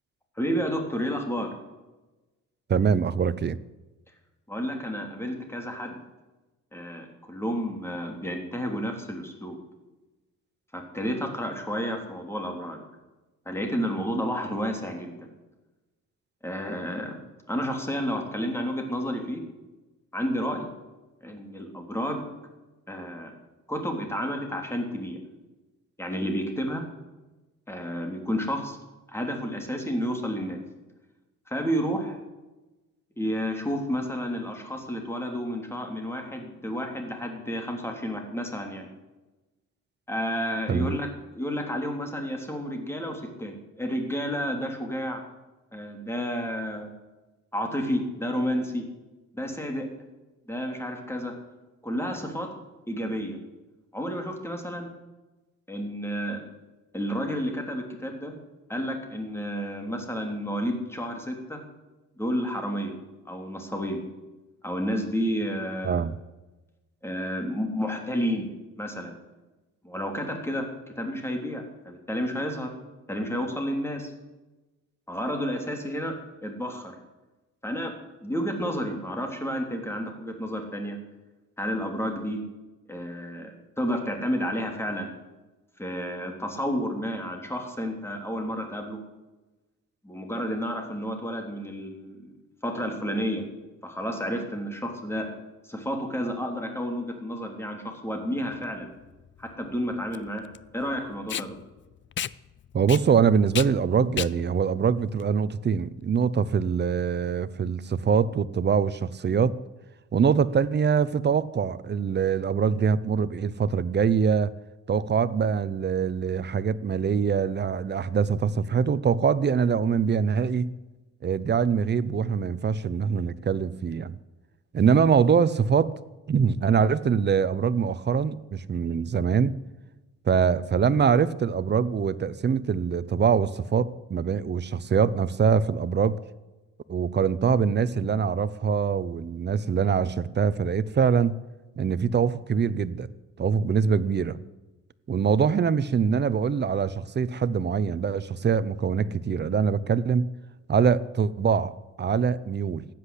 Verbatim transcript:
حبيبي يا دكتور، ايه الاخبار؟ تمام، اخبارك ايه؟ بقول لك انا قابلت كذا حد. آه كلهم آه بينتهجوا نفس الاسلوب. فابتديت اقرا شويه في موضوع الابراج. فلقيت ان الموضوع ده بحر واسع جدا. آه انا شخصيا لو اتكلمنا عن وجهه نظري فيه، عندي راي ان الابراج آه كتب اتعملت عشان تبيع. يعني اللي بيكتبها آه بيكون شخص هدفه الاساسي انه يوصل للناس. فبيروح يشوف مثلا الأشخاص اللي اتولدوا من شهر من واحد واحد لحد خمسة وعشرين واحد مثلا يعني. آه يقول تمام. لك يقول لك عليهم مثلا يقسمهم رجالة وستات. الرجالة ده شجاع، آه ده عاطفي، ده رومانسي، ده صادق، ده مش عارف كذا. كلها صفات إيجابية. عمري ما شفت مثلا إن آه، الراجل اللي كتب الكتاب ده قال لك إن آه، مثلا مواليد شهر ستة دول حرامية أو نصابين، او الناس دي آه، اه. آه، محتالين مثلا. ولو كتب كده الكتاب مش هيبيع، فبالتالي مش هيظهر، بالتالي مش هيوصل للناس. غرضه الاساسي هنا اتبخر. فانا دي وجهة نظري، ما اعرفش بقى، انت يمكن عندك وجهة نظر تانية. هل الابراج دي آه، تقدر تعتمد عليها فعلا في تصور ما عن شخص انت اول مرة تقابله، بمجرد ان اعرف ان هو اتولد من الفترة الفلانية، فخلاص عرفت ان الشخص ده صفاته كذا، اقدر اكون وجهة النظر دي عن شخص وابنيها فعلا حتى بدون ما اتعامل معاه. ايه رأيك في الموضوع ده يا دكتور؟ هو بص، هو انا بالنسبه لي الابراج، يعني هو الابراج بتبقى نقطتين: نقطه في ال- في الصفات والطباع والشخصيات، والنقطه التانيه في توقع ال- الابراج دي هتمر بايه الفتره الجايه. توقعات بقى ل- لحاجات ماليه، ل- لاحداث هتحصل في حياته. والتوقعات دي انا لا اؤمن بيها نهائي. آه، دي علم غيب، واحنا ما ينفعش ان احنا نتكلم فيه يعني. انما موضوع الصفات انا عرفت الابراج مؤخرا مش من زمان. ف... فلما عرفت الابراج وتقسيمه الطباع والصفات ما بين والشخصيات نفسها في الابراج، وقارنتها بالناس اللي انا اعرفها والناس اللي انا عاشرتها، فلقيت فعلا ان في توافق كبير جدا، توافق بنسبه كبيره. والموضوع هنا مش ان انا بقول على شخصيه حد معين، لا، الشخصيه مكونات كتيره. لا، انا بتكلم على طباع، على ميول.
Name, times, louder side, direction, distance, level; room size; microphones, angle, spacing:
voice 1, 0.4-1.5 4.5-6.0 6.7-9.6 10.7-12.8 13.4-15.3 16.4-17.2 17.5-19.4 20.1-20.7 21.2-22.2 22.9-23.3 23.7-25.2 26.0-26.8 27.7-28.8 29.1-30.6 31.5-32.2 33.2-38.9 40.1-45.2 45.7-46.9 47.5-48.8 49.3-49.9 50.5-51.3 51.8-52.5 52.9-53.4 53.9-54.9 55.7-56.4 56.9-58.3 58.7-61.6 62.2-62.9 63.2-64.0 64.6-66.0 67.0-68.5 68.8-69.2 69.8-70.7 71.0-72.7 73.1-74.1 75.1-76.9 77.6-78.0 78.2-81.0 81.6-82.4 82.9-85.1 85.8-89.0 90.0-92.3 92.6-93.4 93.8-95.3 95.6-98.9 99.4-100.4 100.7-101.6, equal, 10° left, 3.4 m, -31 dB
voice 2, 2.7-3.6 40.7-40.9 65.8-66.1 102.7-109.6 110.1-114.5 114.9-120.7 121.2-124.2 124.7-125.9 126.3-129.6 130.3-136.2 136.9-141.4 141.8-143.1 143.4-144.4 145.1-150.3 150.7-152.9, right 6 dB, 35° right, 0.7 m, -24 dB
Packing tape duct tape, 98.5-106.0, left 10 dB, 40° left, 0.5 m, -36 dB
15.5 x 10.5 x 8.4 m
cardioid pair, 110°, 31 cm